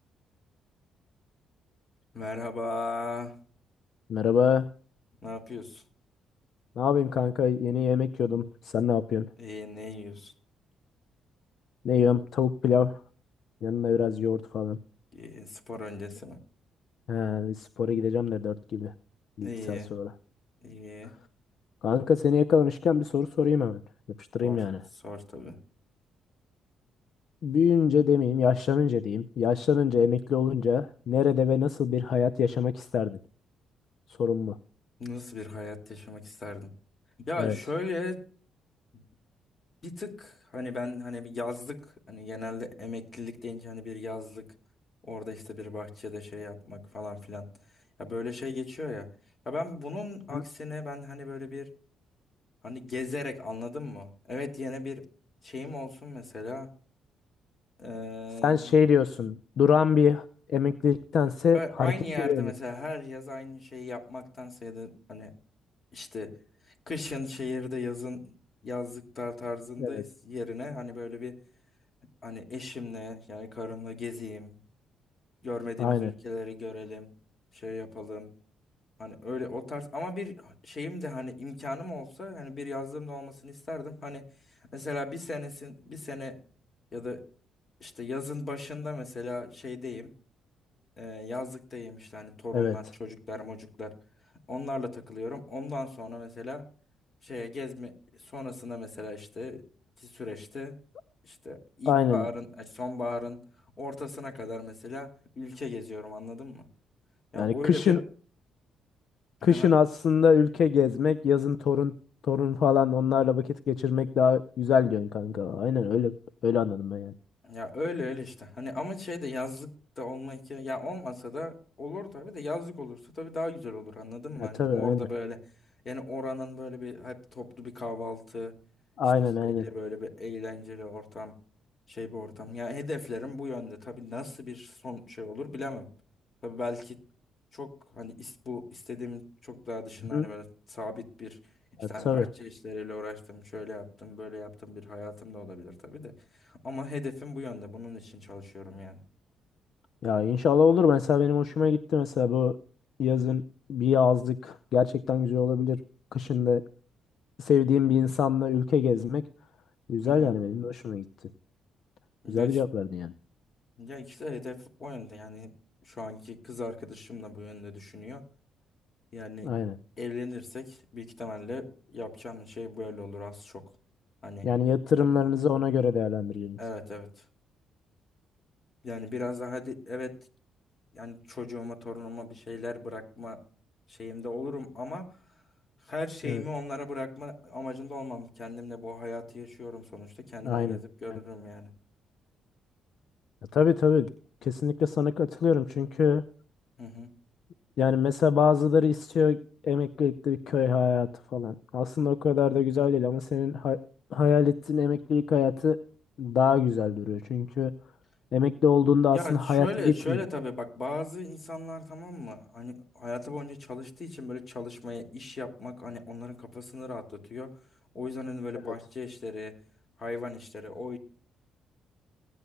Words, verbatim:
Merhaba. Merhaba. Ne yapıyorsun? Ne yapayım kanka? Yeni yemek yiyordum. Sen ne yapıyorsun? İyi, ne yiyorsun? Ne yiyorum? Tavuk pilav. Yanına biraz yoğurt falan. İyi, spor öncesi mi? He, bir spora gideceğim de dört gibi. Bir iki saat İyi, sonra. iyi. Kanka seni yakalamışken bir soru sorayım hemen. Yapıştırayım Sor, yani. sor tabii. Büyüyünce demeyeyim, yaşlanınca diyeyim. Yaşlanınca, emekli olunca nerede ve nasıl bir hayat yaşamak isterdin? Sorun bu. Nasıl bir hayat yaşamak isterdim? Ya Evet. şöyle bir tık hani ben hani bir yazlık hani genelde emeklilik deyince hani bir yazlık orada işte bir bahçede şey yapmak falan filan. Ya böyle şey geçiyor ya. Ya ben bunun Hı? aksine ben hani böyle bir hani gezerek anladın mı? Evet yine bir şeyim olsun mesela. Sen Ee, şey diyorsun. Duran bir emekliliktense Ve aynı hareketli bir yerde emeklilik. mesela her yaz aynı şeyi yapmaktansa ya da hani işte kışın şehirde yazın yazlıklar Evet. tarzındayız yerine hani böyle bir hani eşimle yani karımla gezeyim, görmediğimiz Aynen. ülkeleri görelim, şey yapalım. Hani öyle o tarz ama bir şeyim de hani imkanım olsa hani bir yazlığım da olmasını isterdim. Hani mesela bir senesin bir sene ya da işte yazın başında mesela şeydeyim. E, yazlıktayım işte hani torunlar, Evet. çocuklar, mocuklar onlarla takılıyorum. Ondan sonra mesela şeye gezme sonrasında mesela işte ki süreçte işte Aynen. ilkbaharın, e, sonbaharın ortasına kadar mesela ülke geziyorum anladın mı? Ya Yani öyle bir kışın Kışın aha, aslında ülke gezmek, yazın torun torun falan onlarla vakit geçirmek daha güzel diyorsun kanka. Aynen öyle öyle anladım ben yani. ya öyle öyle işte. Hani ama şeyde yazlık da olmak ya ya olmasa da olur tabii de yazlık olursa tabii daha güzel olur anladın mı? Ya Hani tabii orada aynen. böyle yani oranın böyle bir hep toplu bir kahvaltı işte Aynen şeyli aynen. böyle bir eğlenceli ortam şey bir ortam. Ya hedeflerim bu yönde. Tabii nasıl bir son şey olur bilemem. Tabii belki çok hani is- bu istediğim çok daha dışında hani Hı? böyle sabit bir Ya işte hani tabii. bahçe işleriyle uğraştım, şöyle yaptım, böyle yaptım bir hayatım da olabilir tabii de. Ama hedefim bu yönde. Bunun için çalışıyorum yani. Ya inşallah olur. Mesela benim hoşuma gitti mesela bu yazın bir yazlık gerçekten güzel olabilir. Kışın da sevdiğim bir insanla ülke gezmek Hı güzel hı. yani benim de hoşuma gitti. Ya, Güzel bir ş- cevap verdin yani. ya işte hedef o yönde yani şu anki kız arkadaşım da bu yönde düşünüyor. Yani Aynen. evlenirsek büyük ihtimalle yapacağım şey böyle olur az çok. Hani Yani yatırımlarınızı ona göre değerlendiriyorsunuz. evet evet. Yani biraz daha hadi evet yani çocuğuma torunuma bir şeyler bırakma şeyimde olurum ama her şeyimi Evet. onlara bırakma amacında olmam. Kendim de bu hayatı yaşıyorum sonuçta. Kendim de Aynen. gezip görürüm yani. Ya tabii tabii kesinlikle sana katılıyorum çünkü Hı hı. yani mesela bazıları istiyor emeklilikte bir köy hayatı falan. Aslında o kadar da güzel değil ama senin ha- hayal ettiğin emeklilik hayatı daha güzel duruyor. Çünkü emekli olduğunda Ya aslında hayat şöyle bitmiyor. şöyle tabii bak bazı insanlar tamam mı? Hani hayatı boyunca çalıştığı için böyle çalışmaya, iş yapmak hani onların kafasını rahatlatıyor. O yüzden hani böyle Evet. bahçe işleri, hayvan işleri, o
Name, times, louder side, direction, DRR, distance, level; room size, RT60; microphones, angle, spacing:
voice 1, 2.1-3.4 5.2-5.8 9.4-10.3 15.1-16.4 19.4-20.0 20.6-21.2 24.4-25.6 35.0-36.7 37.2-38.3 38.9-39.0 39.8-44.4 45.0-47.5 48.0-49.1 49.5-51.7 52.6-55.0 55.4-56.7 57.8-58.8 61.5-65.3 65.9-66.4 66.9-68.4 68.6-71.4 72.2-74.6 75.4-77.1 77.5-78.3 79.0-84.3 84.7-86.4 86.9-87.3 87.8-90.1 91.0-94.0 94.5-96.7 97.2-99.6 100.0-100.8 101.2-103.4 103.8-106.7 107.3-108.0 109.4-109.7 117.4-125.4 125.8-128.6 129.6-131.4 131.9-135.9 136.4-137.0 137.5-141.4 141.9-146.1 146.4-149.0 160.0-160.3 162.2-162.6 163.8-165.5 165.8-168.2 169.1-169.5 170.0-173.6 174.2-174.5 175.0-175.2 176.6-177.2 178.8-180.2 180.9-183.4 183.9-185.2 185.9-191.7 196.8-197.1 209.1-217.6 217.9-219.6 220.0-221.0, left 3 dB, 45° left, 5 dB, 2.3 m, -38 dB
voice 2, 4.1-4.7 6.8-9.3 11.8-13.0 13.6-14.8 17.1-18.9 19.4-20.1 21.8-23.8 24.2-24.8 27.4-33.2 34.2-34.5 37.4-37.6 50.3-50.4 58.4-62.5 69.8-70.0 75.8-76.1 92.5-92.8 101.9-102.2 107.4-108.0 109.4-111.9 112.3-116.1 116.4-117.1 124.4-125.1 129.0-129.6 140.1-140.3 141.8-142.3 150.0-152.6 153.0-153.4 153.7-155.8 156.1-156.6 157.4-159.3 159.9-161.0 162.3-163.1 169.4-169.7 174.4-176.6 186.2-186.4 190.4-190.8 193.5-194.1 194.4-196.2 197.8-203.8 204.1-205.8 206.2-207.7 208.3-210.2, left 7 dB, 65° left, 12 dB, 0.6 m, -25 dB
17.5 x 9.6 x 2.3 m, 0.42 s
cardioid pair, 90°, 0 cm